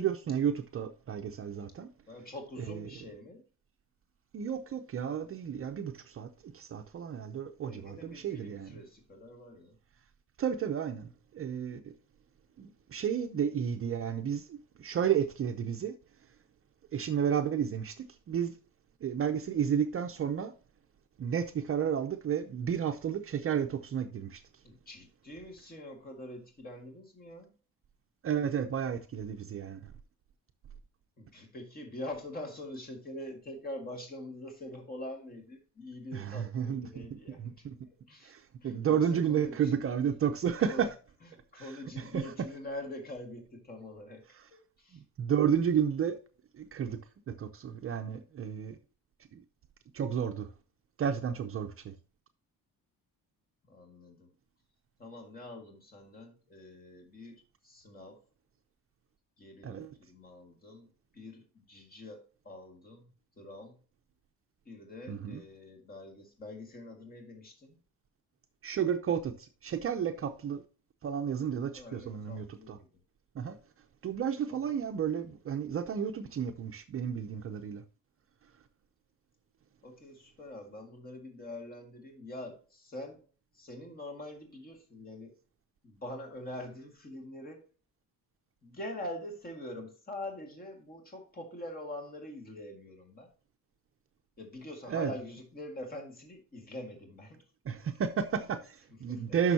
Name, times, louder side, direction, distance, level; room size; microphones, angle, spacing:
voice 1, 0.0-1.9 2.7-2.9 4.3-6.3 6.5-8.8 10.4-11.9 12.6-15.9 16.9-18.5 19.0-20.5 21.2-24.4 28.2-29.9 36.1-36.9 37.4-37.7 38.2-40.9 41.6-42.3 44.9-46.2 46.5-47.0 47.3-48.8 49.3-49.4 49.9-50.5 51.0-51.9 59.6-60.0 65.1-65.4 68.6-70.6 71.0-72.8 73.3-73.6 74.0-77.8 94.9-95.1 97.7-99.5, right 8 dB, 35° right, 0.6 m, -32 dB
voice 2, 2.1-3.4 7.7-9.8 24.6-27.5 31.2-37.7 38.1-38.3 38.6-39.7 40.7-40.8 41.2-45.0 53.7-54.3 55.0-58.2 59.4-63.1 63.4-63.8 64.7-67.8 71.7-72.9 74.5-74.8 79.8-83.2 83.5-85.4 85.8-87.7 88.6-93.3 94.4-97.4 99.1-99.4, left 1 dB, 25° left, 2.0 m, -44 dB
10.5 x 6.2 x 2.8 m
cardioid pair, 165°, 36 cm